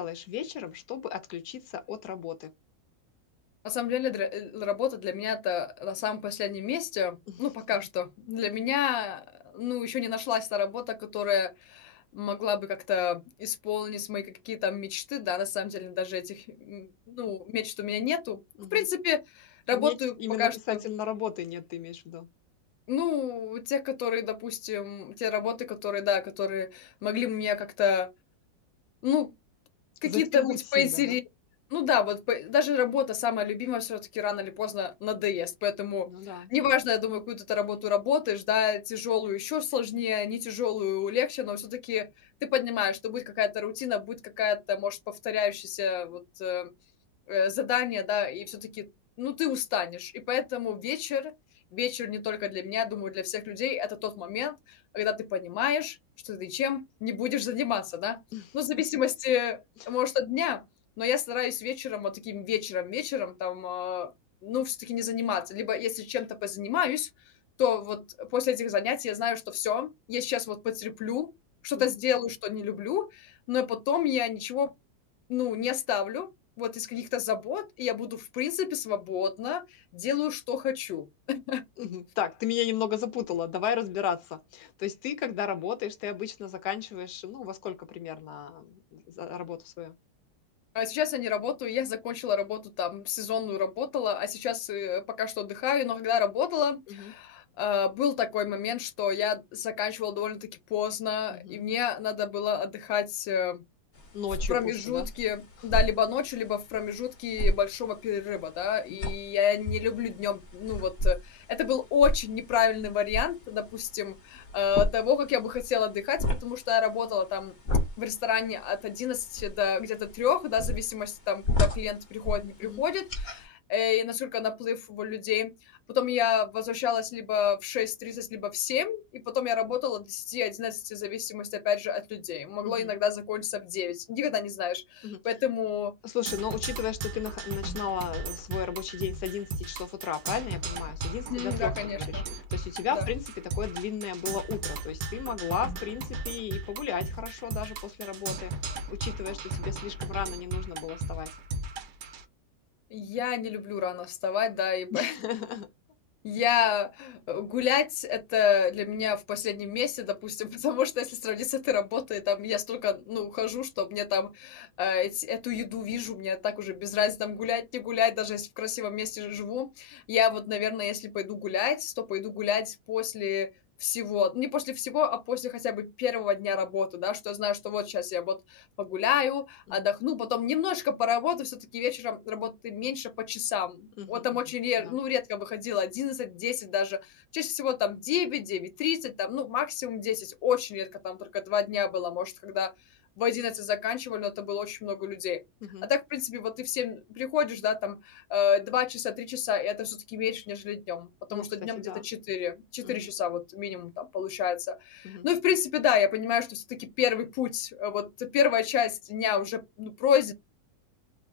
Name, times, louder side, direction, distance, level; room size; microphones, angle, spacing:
voice 1, 0.0-2.5 7.3-7.4 18.6-18.9 19.7-22.3 30.0-31.2 36.1-36.5 58.3-58.5 58.7-58.8 71.8-72.0 81.8-90.0 96.9-97.1 101.3-101.7 104.1-105.1 108.9-109.1 122.6-122.8 132.7-132.9 135.0-135.3 136.0-148.5 148.9-151.3 154.9-155.7 179.7-179.9 184.0-184.3 184.8-184.9 195.6-195.9 201.3-201.5 201.8-202.0 202.8-203.1 205.0-205.3, left 10 dB, 70° left, 1.0 m, -34 dB
voice 2, 3.6-9.2 9.5-18.4 18.7-20.8 22.9-28.1 29.0-29.3 30.0-31.2 31.7-42.1 42.4-46.7 47.3-48.9 49.2-51.3 51.7-54.5 54.9-56.0 56.2-58.2 58.5-59.6 59.9-60.6 61.0-64.1 64.4-67.1 67.6-71.3 71.6-74.7 75.3-76.3 76.6-79.6 79.9-81.6 90.7-103.6 104.5-117.5 118.0-125.5 125.9-136.0 141.3-142.3 142.9-143.1 152.9-155.1 156.2-173.5 173.8-187.1 187.3-192.7 193.2-195.4 195.8-210.3, left 9 dB, 90° left, 1.3 m, -29 dB
sound 1, 103.9-123.4, left 1 dB, 40° left, 1.0 m, -33 dB
Percussion, 136.3-152.2, right 2 dB, 70° right, 1.2 m, -36 dB
3.2 x 2.1 x 3.5 m
omnidirectional pair, 2.0 m